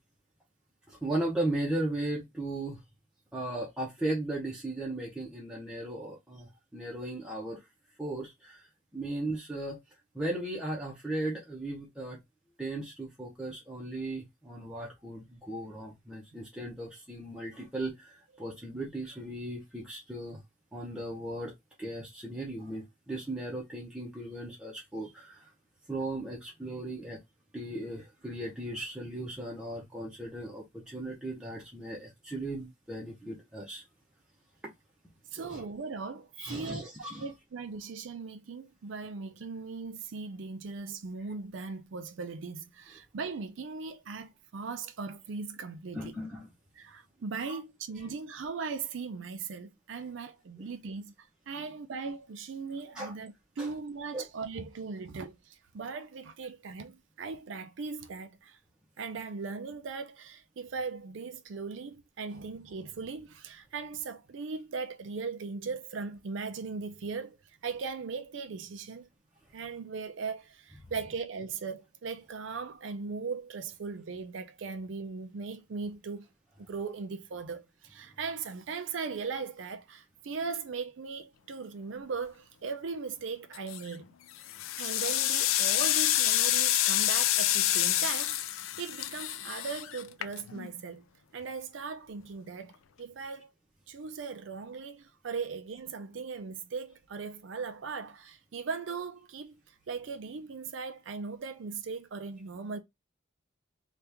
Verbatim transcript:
One of the major way to uh, affect the decision making in the narrow uh, narrowing our force means uh, when we are afraid we uh, tends to focus only on what could go wrong. Means instead of seeing multiple possibilities we fixed uh, on the worst case scenario. Means this narrow thinking prevents us for, from exploring active, creative solution or considering opportunity that may actually benefit us. So overall, fear affects my decision making by making me see dangerous more than possibilities, by making me act fast or freeze completely, by changing how I see myself and my abilities, and by pushing me either too much or too little. But with the time, I practice that and I'm learning that if I breathe slowly and think carefully and separate that real danger from imagining the fear, I can make the decision and where a like a answer like calm and more trustful way that can be make me to grow in the further. And sometimes I realize that fears make me to remember every mistake I made, and when the, all these memories come back at the same time, it becomes harder to trust myself. And I start thinking that if I choose a wrongly or a, again something a mistake or a fall apart, even though keep like a deep inside, I know that mistake or a normal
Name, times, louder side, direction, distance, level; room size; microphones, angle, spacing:
voice 1, 0.9-2.8 3.3-7.6 8.0-9.8 10.1-12.2 12.6-20.4 20.7-21.5 21.8-25.5 25.9-27.2 27.5-33.8 35.4-35.6 36.4-37.2 45.9-46.5 47.4-47.6 50.6-50.7 51.6-51.7 53.0-53.1 53.6-53.7 54.1-54.2 70.8-70.9, right 1 dB, 5° right, 0.7 m, -37 dB
voice 2, 35.3-36.9 37.2-46.1 46.8-58.6 59.0-69.1 69.5-76.3 76.6-84.1 84.8-91.0 91.3-93.5 93.9-99.6 99.9-102.8, right 4 dB, 65° right, 0.4 m, -39 dB
sound 1, 83.5-83.9 84.4-90.7, left 12 dB, 75° left, 0.4 m, -28 dB
2.9 x 2.4 x 3.4 m
head